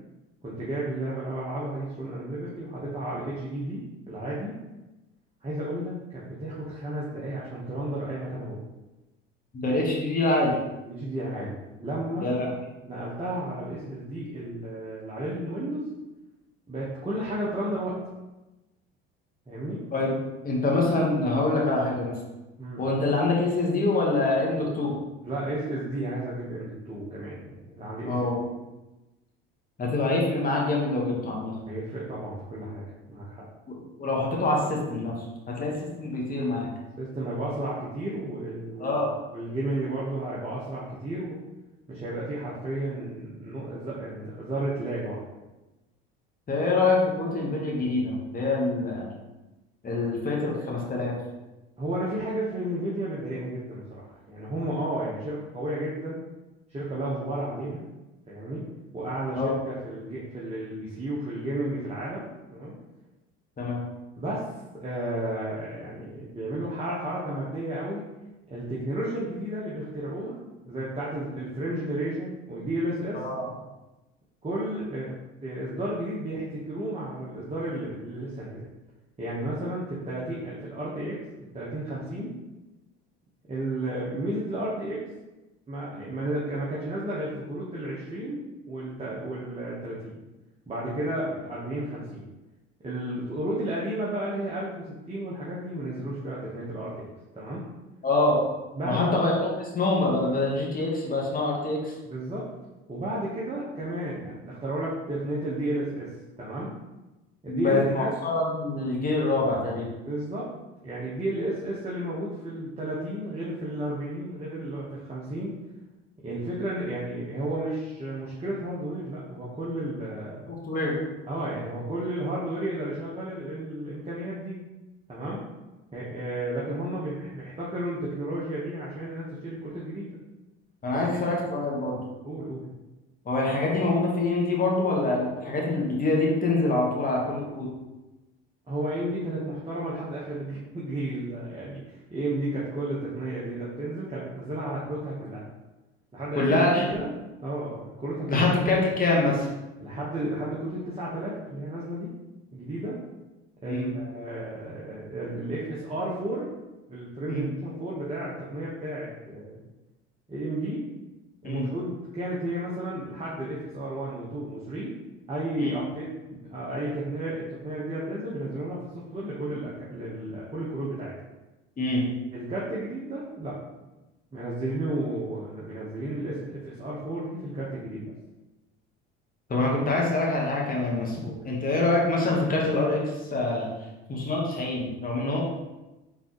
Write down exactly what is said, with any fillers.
كنت جايب اللعبه انا بلعبها دي ثرون اند ليبرتي وحاططها على الاتش دي دي العادي. عايز اقول لك كانت بتاخد خمس دقائق عشان ترندر اي مكان اهو. ده اتش دي دي عادي. الاتش دي العادي يا لما لا. نقلتها على الاس اس دي اللي عليه الويندوز بقت كل حاجه بترندر وقت، فاهمني؟ طيب انت مثلا هقول لك على حاجه مثلا، مم. هو انت اللي عندك اس اس دي ولا ام دوت اتنين؟ لا اس اس دي، عايز اجيب ام اتنين كمان، يعني عندي اس اس اه، دي. هتبقى هيفرق معاك جامد لو جبته عامه. هيفرق طبعا في كل حاجه، معاك حق. ولو حطيته على السيستم نفسه هتلاقي السيستم بيطير معاك. السيستم هيبقى اسرع كتير وال... اه. والجيمنج برضه هيبقى اسرع كتير، ومش هيبقى فيه حرفيا نو- ذ- يعني ذره لاج واحده. انت ايه رايك في كروت انفيديا الجديده اللي هي ال- الفاتر خمسة آلاف؟ هو انا في حاجه في انفيديا بتضايقني جدا بصراحه، يعني هم اه يعني شركه قويه جدا، شركه لا غبار عليها، فاهمني؟ واعلى اه. شركه في الج... في البي سي وفي الجيمنج في العالم، تمام؟ تمام. بس آه يعني بيعملوا ح- حركه ماديه قوي. التكنولوجيا الجديده اللي بيخترعوها زي بتاعه الفرنج جنريشن والدي ال اس اس، اه. كل آه، آه، اصدار جديد بيحتكروه مع الاصدار اللي اللي لسه نازل. يعني مثلا في ال ثلاثين في الار تي اكس ال ثلاثين خمسين، ال- ميزه الار تي اكس ما ما ما كانتش نازله غير في الكروت ال عشرين وال وال ثلاثين، بعد كده اربعين خمسين. الكروت القديمه بقى اللي هي الف وستين والحاجات دي ما نزلوش فيها تقنيه الار تي اكس، تمام؟ اه. بعد وحتى غيروا اسمهم بقى، بدل جي تي اكس بقى اسمها ار تي اكس. بالظبط. وبعد كده كمان يعني اخترعوا لك تقنيه الدي ال اس اس، تمام؟ الدي ال اس بقت اس مؤخرا الجيل الرابع تقريبا. بالظبط. يعني الدي ال اس اس اللي موجود في ال ثلاثين غير في ال اربعين غير اللي في ال خمسين. يعني الفكره إن- يعني هو مش مشكله هاردوير، لا هو كل ال سوفت وير. اه يعني هو كل الهاردوير يقدر يشغل ال- الامكانيات دي، تمام؟ آه، آه، لكن هم بيح- بيحتكروا التكنولوجيا دي عشان الناس تشتري الكروت الجديده. انا عايز اسالك سؤال برضه، قول قول. هو الحاجات دي موجوده في اي ام دي برضه ولا الحاجات الجديده دي بتنزل على طول على كل الكروت؟ هو اي ام دي كانت محترمه لحد اخر ج- جيل يعني. اي ام دي كانت كل تقنيه جديده بتنزل كانت بتنزلها على كروتها كلها لحد اخر كلها جيل لح- كده. اه كروتها لحد كلها كارت كام مثلا؟ لحد لحد كروت ال تسعة آلاف اللي هي نازله دي جديده. امم. الاف اس ار اربعة، الفرنج امم. جنريشن اربعة بتاع التقنيه بتاعه اي ام دي. امم. المفروض كانت هي مثلا لحد الاف اس ار واحد و2 و3 اي امم. ابديت، اي تقنيه تقنيه جديده بتنزل بينزلوها في السوفت وير لكل الأك... لكل الكروت بتاعتها. امم. الكارت الجديد ده لا، منزلينه منزلين الاف اس ار اربعة دي في الكارت الجديد بس. طب انا كنت عايز اسالك على حاجه كمان مثلا، قول. انت ايه رايك مثلا في كارت الار اكس خمسمية وتسعين؟ رغم ان هو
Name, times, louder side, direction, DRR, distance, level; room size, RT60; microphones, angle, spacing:
voice 1, 0.4-4.6 5.4-8.6 10.8-12.3 12.8-15.9 16.7-18.0 19.5-19.8 22.6-22.8 25.2-28.1 31.7-33.5 37.0-39.0 39.3-41.4 41.9-45.2 51.8-56.2 56.7-57.8 58.3-58.7 58.9-62.3 62.5-62.7 64.2-64.5 64.7-68.0 68.5-73.2 74.4-78.7 79.2-81.2 81.5-82.3 83.5-85.0 85.7-90.1 90.7-92.3 92.8-97.1 97.3-97.7 98.7-99.2 102.0-102.5 102.9-106.1 106.4-106.7 107.4-108.1 110.0-110.5 110.8-115.5 116.2-120.5 121.3-124.7 125.1-125.4 125.9-130.1 130.9-131.1 132.2-132.7 138.7-145.5 146.1-148.5 149.8-152.1 152.5-153.0 153.6-156.5 156.9-159.6 160.3-160.8 161.4-164.9 165.3-171.1 172.3-173.6 174.3-178.1 181.2-181.4, right 1 dB, 20° right, -7 dB, 1.3 m, -33 dB
voice 2, 9.5-10.6 12.2-12.5 19.9-20.1 20.4-22.2 22.8-25.0 28.0-28.5 29.8-31.6 33.7-35.2 35.5-36.7 38.8-39.1 46.5-49.1 49.8-51.2 59.3-59.6 63.6-63.8 73.1-73.5 98.0-98.4 98.8-101.9 107.5-109.9 120.5-121.0 130.8-132.0 133.2-137.7 146.3-146.8 148.3-149.5 153.7-153.9 157.3-157.5 161.4-161.6 165.6-165.8 171.8-172.1 179.5-183.7 184.1-185.4, left 2 dB, 30° left, -2 dB, 1.5 m, -25 dB
4.5 x 3.8 x 3.2 m, 1.0 s
hypercardioid pair, 70°, 30 cm